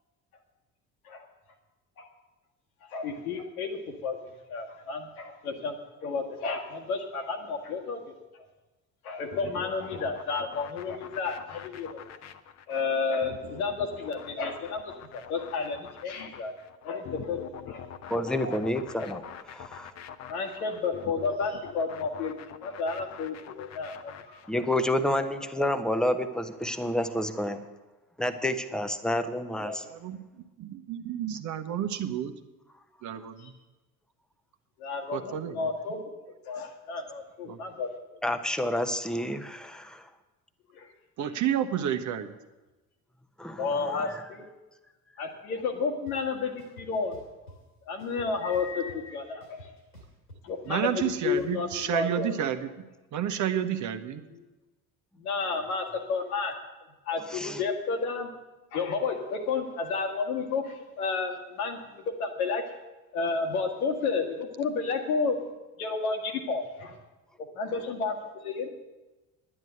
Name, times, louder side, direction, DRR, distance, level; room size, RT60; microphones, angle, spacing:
voice 1, 2.9-4.2 4.5-5.8 6.0-8.0 9.0-12.0 12.7-16.5 16.8-17.9 18.4-18.5 20.3-22.3 22.6-24.4 29.6-29.8 33.4-33.5 34.8-36.1 36.5-37.9 40.7-40.9 43.6-44.5 45.2-47.1 47.9-49.7 50.4-52.3 54.3-54.4 55.2-56.6 57.1-58.3 58.7-62.6 63.1-65.4 65.8-66.9 67.5-68.7, left 4 dB, 70° left, 5 dB, 1.7 m, -31 dB
sound 1, 9.3-24.7, left 9 dB, 35° left, 0.8 m, -44 dB
voice 2, 18.1-19.9 24.5-27.7 28.2-29.9 38.2-40.1 43.4-44.2 57.3-57.6, left 1 dB, ahead, 9 dB, 0.9 m, -29 dB
voice 3, 29.8-32.3 33.0-33.5 35.1-35.6 37.5-37.6 41.2-42.3 50.6-52.7 53.1-54.2, right 10 dB, 40° right, 9 dB, 1.0 m, -30 dB
sound 2, 46.1-46.2 46.6-47.6 48.0-49.1 49.4-51.8, equal, 90° left, 2.9 m, -50 dB
10.5 x 9.9 x 7.8 m, 1.1 s
figure-of-eight pair, 55°, 45 cm